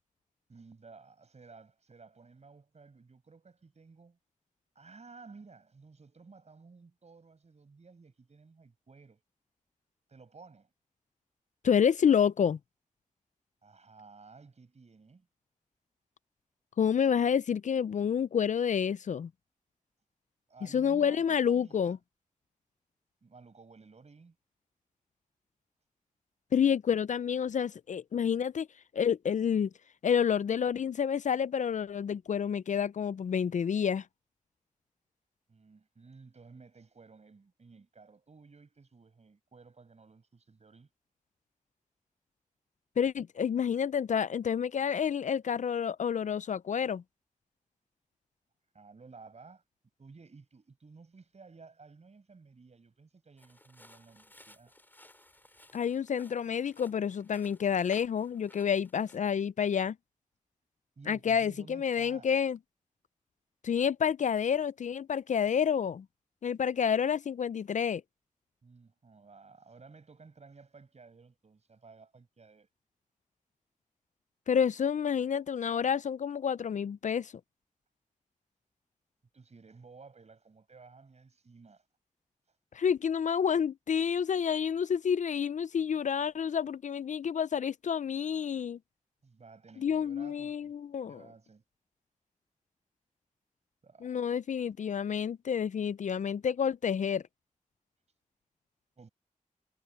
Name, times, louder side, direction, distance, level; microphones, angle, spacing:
voice 1, 0.5-4.2 4.7-9.2 10.1-10.7 13.6-15.3 20.5-22.0 23.2-24.4 35.5-40.9 48.7-49.6 50.0-54.7 61.0-62.3 68.6-72.7 79.3-81.8 82.5-82.6 89.2-90.8 91.0-91.6 93.8-94.3 99.0-99.1, right 4 dB, 55° right, 6.7 m, -55 dB
voice 2, 11.6-12.6 16.8-19.3 20.7-22.0 26.5-28.7 28.9-29.7 30.0-34.0 43.0-47.0 55.7-60.0 61.1-62.6 63.6-66.1 66.4-68.0 74.5-77.3 82.7-88.8 89.8-91.2 94.0-97.2, left 7 dB, 65° left, 0.4 m, -29 dB
sound 1, 53.4-59.2, left 1 dB, 15° left, 6.5 m, -59 dB
wide cardioid pair, 105°, 14 cm